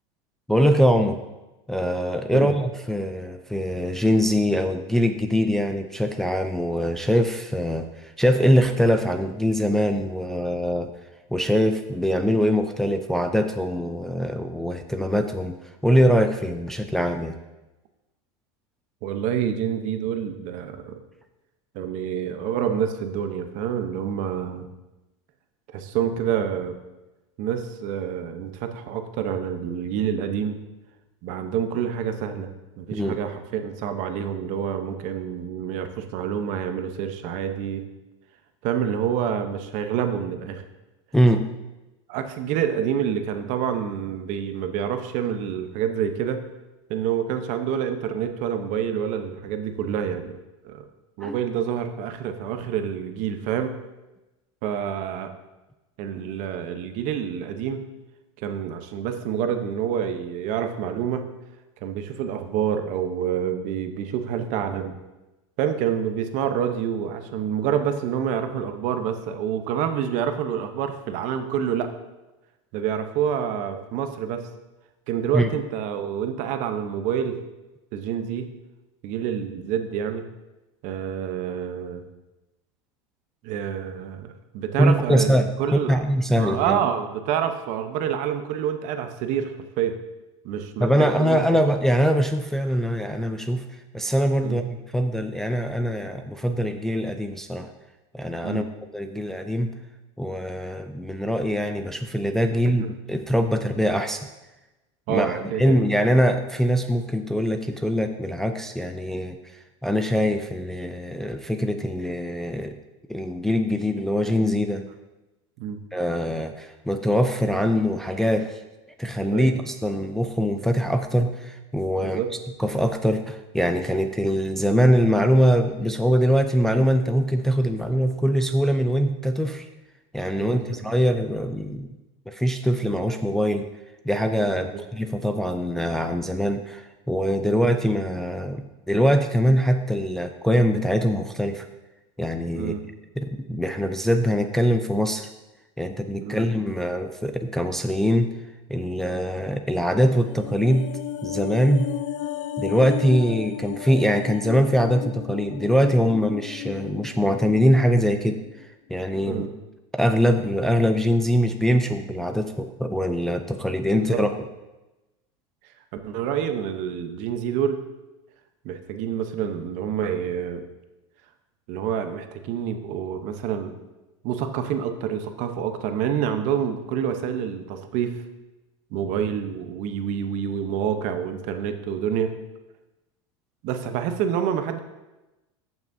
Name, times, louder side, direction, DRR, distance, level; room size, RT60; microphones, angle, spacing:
voice 1, 0.5-1.2 1.7-10.9 11.3-15.5 15.8-17.4 32.9-33.2 41.1-41.5 51.2-51.4 75.3-75.5 84.8-86.8 90.8-93.6 93.9-97.7 98.1-98.6 98.9-99.7 100.2-104.3 105.1-109.4 109.8-112.8 113.1-114.9 115.9-118.6 119.0-122.2 122.6-129.7 130.1-131.9 132.3-133.7 134.0-141.7 142.2-142.7 143.2-145.3 145.8-148.3 148.7-150.9 151.2-151.9 152.6-158.4 158.9-159.5 159.9-164.3, equal, 5° left, 5 dB, 0.3 m, -23 dB
voice 2, 19.0-21.0 21.7-24.7 25.7-26.7 27.4-30.6 31.2-37.8 38.6-40.6 42.1-46.4 46.9-50.3 50.6-50.9 51.2-53.8 54.6-55.3 56.0-57.9 58.4-61.3 61.8-65.0 65.6-71.9 72.7-74.5 75.1-77.4 77.9-78.5 79.0-80.2 80.8-82.0 83.4-86.0 86.4-90.0 90.4-91.4 94.4-94.6 98.4-98.7 102.5-103.0 105.1-105.8 115.6-115.8 119.3-119.5 122.0-122.3 130.3-130.7 134.6-134.8 142.5-142.8 146.2-146.4 149.1-149.2 159.3-159.5 163.8-164.2 165.9-167.8 168.6-170.6 171.7-173.7 174.2-178.2 178.9-182.3 183.6-184.8, right 8 dB, 55° right, 8 dB, 0.8 m, -27 dB
sound 1, 150.2-158.6 158.9-159.1, left 12 dB, 85° left, 0.5 m, -34 dB
14.0 x 6.0 x 2.7 m, 1.0 s
supercardioid pair, 135°, 15 cm